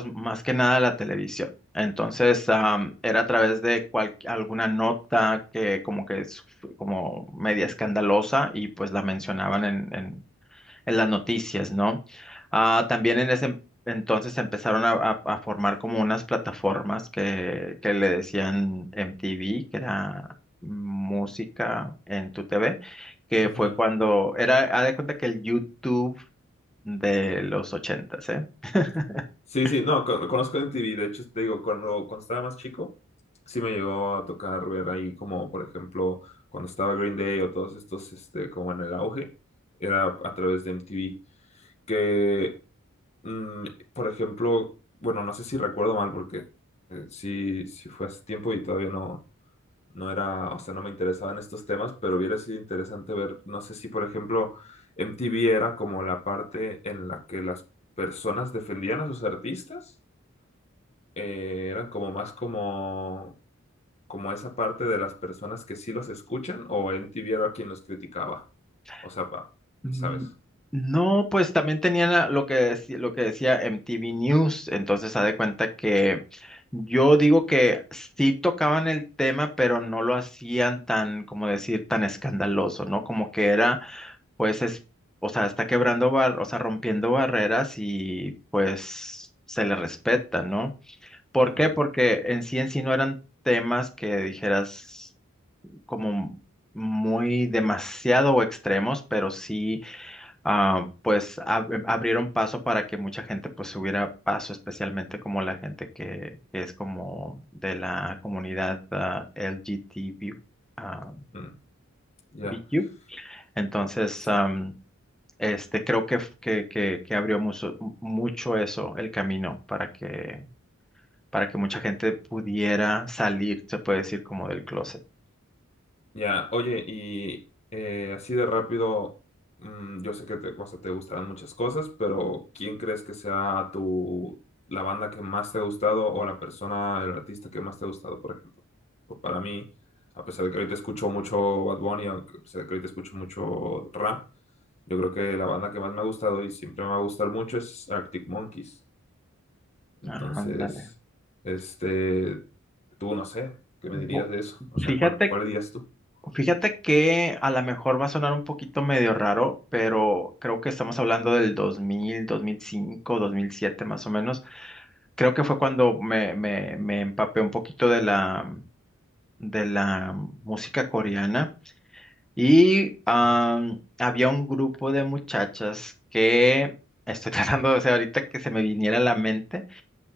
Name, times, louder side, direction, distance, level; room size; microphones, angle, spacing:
voice 1, 0.0-1.5 1.7-6.4 6.8-10.2 10.9-13.5 13.9-20.2 20.6-26.1 26.8-29.2 68.9-69.1 69.8-70.3 70.7-84.8 85.2-90.7 91.3-93.1 93.4-95.1 95.9-96.4 96.7-107.3 107.6-110.3 110.8-111.1 112.7-114.7 115.4-120.4 121.3-125.0 150.0-150.8 153.9-154.2 154.8-155.3 156.3-164.8 165.2-168.6 169.4-171.5 171.9-172.1 172.4-176.7 177.1-179.8, equal, 5° left, 1.2 m, -25 dB
voice 2, 29.5-32.9 33.5-39.3 39.8-41.2 41.9-42.6 43.2-44.7 45.0-46.4 46.9-49.2 49.9-57.6 58.0-59.9 61.2-63.3 64.1-68.4 69.0-69.5 69.9-70.3 91.6-91.7 111.3-111.5 112.3-112.6 126.1-127.4 127.7-129.1 129.6-134.3 134.7-138.4 139.2-139.6 140.2-142.2 142.5-144.3 144.9-148.7 150.0-150.9 151.4-152.4 153.0-153.5 153.8-155.8, left 2 dB, 30° left, 1.9 m, -29 dB
9.6 x 5.6 x 5.5 m
head